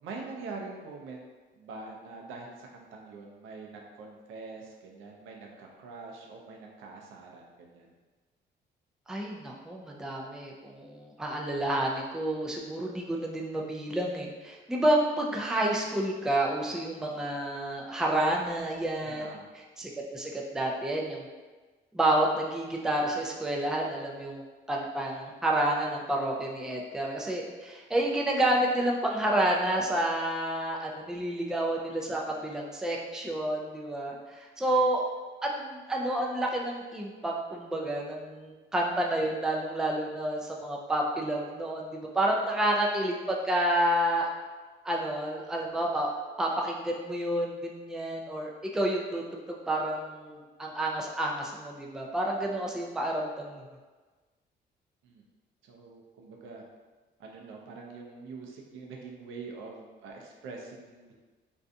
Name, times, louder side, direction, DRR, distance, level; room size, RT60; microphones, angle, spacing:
voice 1, 0.0-1.2 1.5-7.9 17.0-17.3 19.0-19.5 32.1-32.4 55.0-55.2 55.6-56.6 57.2-61.1, right 4 dB, 85° right, 0 dB, 0.5 m, -44 dB
voice 2, 9.1-19.3 19.8-21.3 21.9-35.0 35.4-44.3 44.8-46.1 46.4-49.4 49.7-53.6, right 1 dB, 5° right, -1 dB, 0.3 m, -29 dB
2.5 x 2.2 x 2.6 m, 1.3 s
cardioid pair, 90°, 20 cm